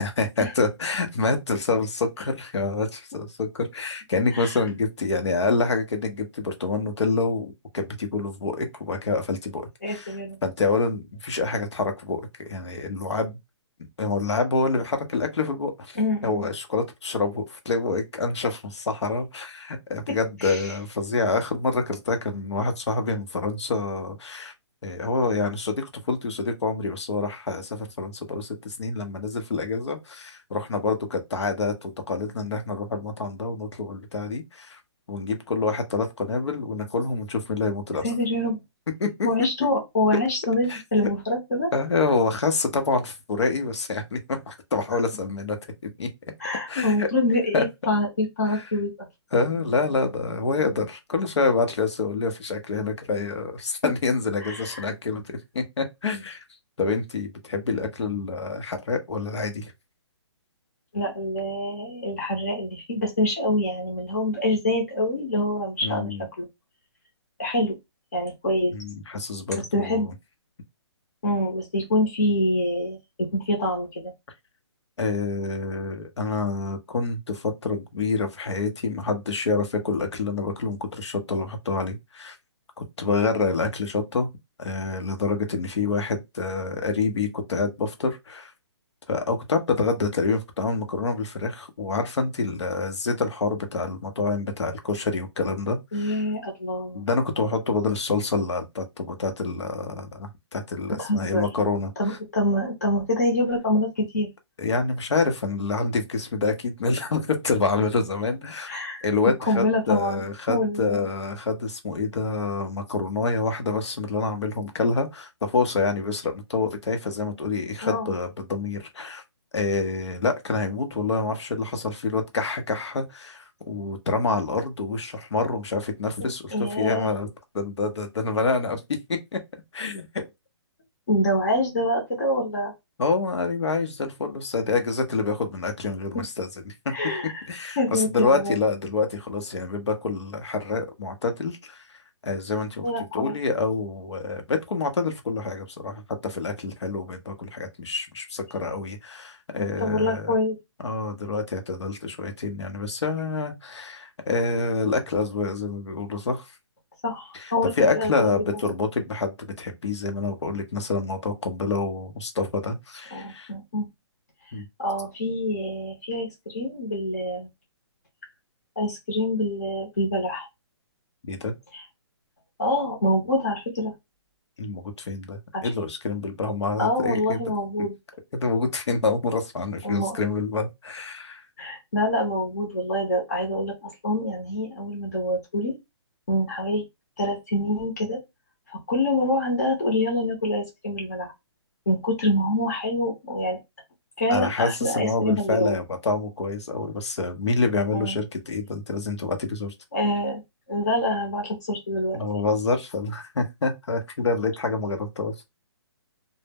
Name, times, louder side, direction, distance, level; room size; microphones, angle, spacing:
voice 1, 0.0-13.4 14.0-16.0 16.2-24.5 24.8-34.8 35.1-38.1 39.0-39.3 40.7-41.1 41.7-45.6 45.8-46.1 46.7-47.1 47.5-47.7 48.5-48.6 49.3-56.4 56.8-59.7 65.8-66.3 68.7-70.1 75.0-82.4 82.8-84.3 84.6-88.5 89.1-96.2 96.9-102.2 104.6-119.2 119.5-127.3 127.5-129.4 129.7-130.3 133.0-136.9 137.5-142.8 143.1-150.3 150.8-156.5 157.3-163.5 164.5-164.7 171.3-171.5 174.6-177.4 178.3-181.4 194.3-199.7 202.1-205.4, left 4 dB, 75° left, 0.7 m, -27 dB
voice 2, 9.8-10.4 16.0-16.5 20.4-20.6 38.0-38.6 39.2-41.7 46.4-49.1 53.8-53.9 54.4-54.9 60.9-66.5 67.4-67.8 68.1-68.7 69.7-70.1 71.2-73.0 73.3-74.1 95.9-97.0 101.0-101.5 102.0-104.3 108.7-109.1 109.5-110.2 110.5-111.1 117.8-118.1 126.2-127.1 131.1-132.7 136.9-137.4 137.8-138.5 142.8-143.4 149.6-150.5 157.0-158.3 163.1-163.8 164.8-167.5 168.8-170.5 171.7-171.8 172.6-173.9 175.5-175.7 176.8-177.9 179.8-180.2 181.6-185.7 186.3-186.8 187.2-188.2 188.7-191.3 191.9-193.6 194.2-195.8 197.9-198.2 199.9-200.4 200.7-202.2, left 1 dB, 35° left, 0.8 m, -25 dB
2.1 x 2.0 x 3.3 m
hypercardioid pair, 180°, 15 cm